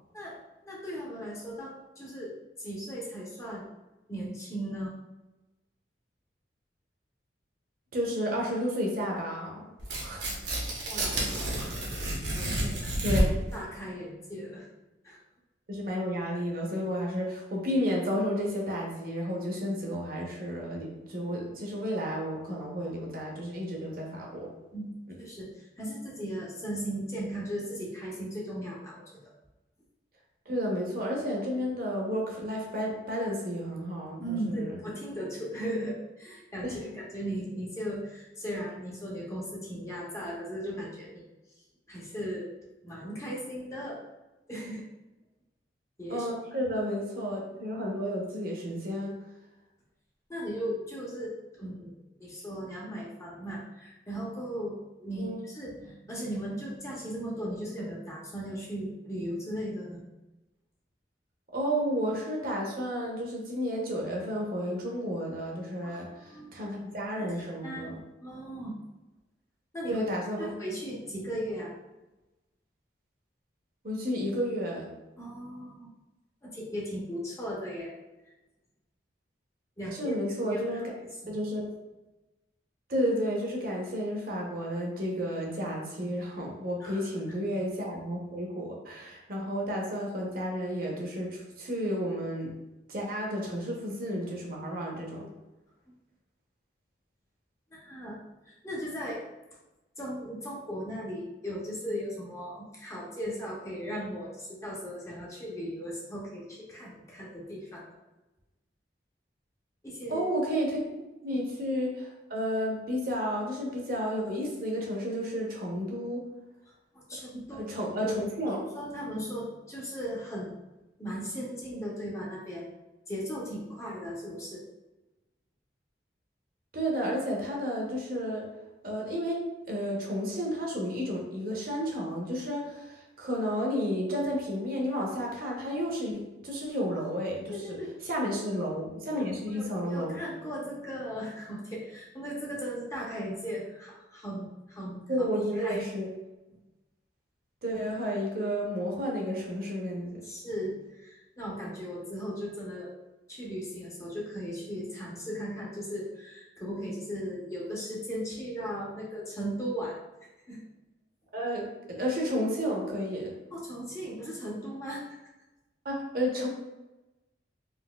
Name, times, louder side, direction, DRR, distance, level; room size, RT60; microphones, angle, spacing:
voice 1, 0.7-3.7 4.1-4.9 10.0-10.1 10.8-11.8 12.3-13.0 13.5-14.7 15.0-15.2 24.7-24.9 25.2-29.0 34.2-41.2 41.9-42.5 42.8-44.0 44.5-44.8 46.0-46.3 50.3-51.9 52.2-60.1 65.8-66.7 67.2-67.3 67.6-67.9 68.2-68.9 69.7-70.1 70.4-71.7 75.2-75.9 76.4-77.9 78.2-78.3 79.8-80.2 80.5-80.8 81.2-81.4 86.8-87.0 97.7-98.2 98.4-99.2 100.0-107.9 109.8-110.3 111.3-111.4 116.9-117.7 118.0-118.1 118.8-120.5 121.0-122.7 123.1-124.6 137.0-137.1 137.5-138.1 139.1-139.2 139.5-145.3 145.6-145.9 146.5-146.6 150.2-152.9 153.3-160.0 160.5-160.6 163.5-165.2, equal, 15° left, -4 dB, 0.6 m, -37 dB
voice 2, 7.9-9.7 10.0-10.4 13.0-13.4 15.7-24.5 30.5-34.8 36.6-36.9 46.1-49.2 55.2-55.4 61.5-68.0 69.9-70.5 73.8-74.9 79.9-80.8 81.3-81.6 82.9-92.5 92.9-95.3 110.1-110.8 111.2-116.2 117.6-118.7 126.7-128.5 128.8-137.8 138.1-140.2 145.1-146.1 147.6-150.1 161.3-163.3 165.8-166.5, equal, 50° right, -1 dB, 0.7 m, -32 dB
Tearing, 9.8-13.5, right 1 dB, 75° right, 0.9 m, -30 dB
3.9 x 2.6 x 2.2 m, 1.0 s
head